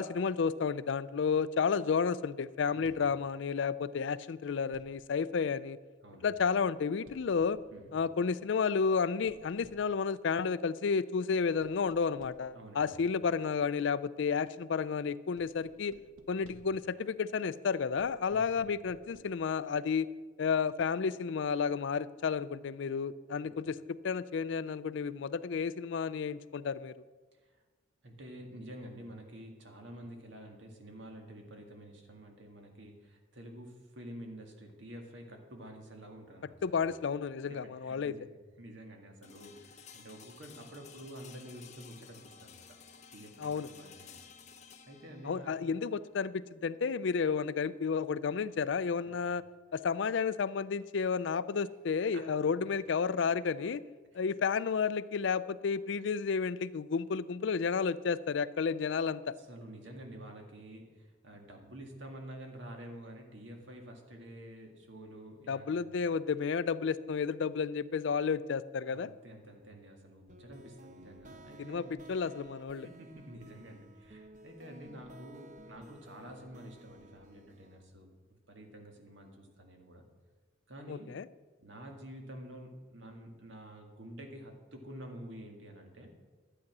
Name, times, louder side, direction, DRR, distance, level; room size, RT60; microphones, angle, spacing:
voice 1, 0.0-5.8 6.2-7.6 7.9-16.0 16.3-20.1 20.4-23.8 24.0-26.9 36.6-38.1 43.4-43.7 45.2-49.4 49.7-53.8 54.1-59.3 65.5-69.1 71.6-71.8 72.1-72.9 80.9-81.3, left 5 dB, 65° left, 17 dB, 0.4 m, -31 dB
sound 1, 2.8-3.2 4.7-5.1 7.0-7.7 9.3-10.0 11.6-12.6 15.4-16.8 18.0-19.2, right 1 dB, 85° right, 1.2 m, -60 dB
voice 2, 12.5-13.1 16.4-16.5 18.3-18.5 23.4-23.5 27.3-27.6 28.0-36.9 37.5-42.6 43.1-44.2 44.9-45.5 49.0-49.2 52.1-52.2 54.1-54.2 59.4-65.8 68.9-72.0 72.8-78.1 78.5-80.0 80.7-81.1 81.6-86.1, right 1 dB, 65° right, 3 dB, 2.0 m, -49 dB
sound 2, 39.2-49.1, left 6 dB, 35° left, 1.0 m, -56 dB
sound 3, 70.3-77.8, right 1 dB, 40° right, 1.0 m, -55 dB
12.0 x 8.7 x 6.1 m, 1.4 s
head